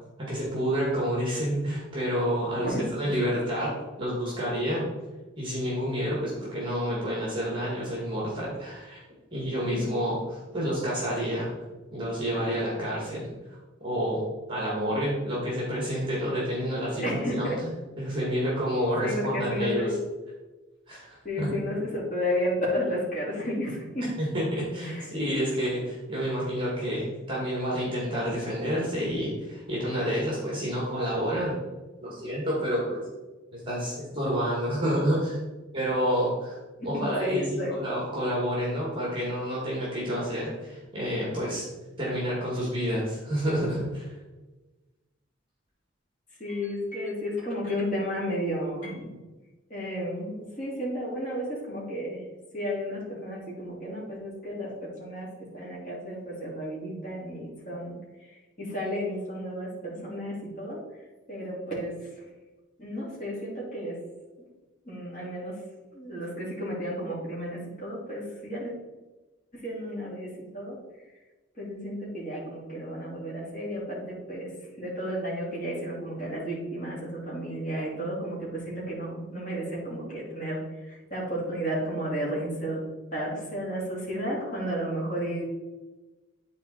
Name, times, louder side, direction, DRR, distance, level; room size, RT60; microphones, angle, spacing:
voice 1, 0.2-4.9 5.4-9.0 9.3-11.5 11.9-13.3 13.8-14.2 14.5-19.9 20.9-21.5 24.2-31.6 32.0-33.0 33.5-35.4 35.7-36.6 36.8-41.6 42.0-44.1, equal, 25° right, -6 dB, 2.1 m, -29 dB
voice 2, 2.6-3.1 9.7-10.0 17.0-17.6 19.0-20.0 21.2-24.2 24.9-25.0 36.9-37.7 46.4-49.1 49.7-52.2 52.5-58.0 58.6-60.8 61.3-61.9 62.8-64.0 64.9-65.6 65.9-68.7 69.5-70.8 71.6-74.5 74.8-80.6 81.1-82.8 83.1-85.4, equal, 40° left, -6 dB, 2.5 m, -32 dB
9.8 x 4.3 x 4.2 m, 1.2 s
head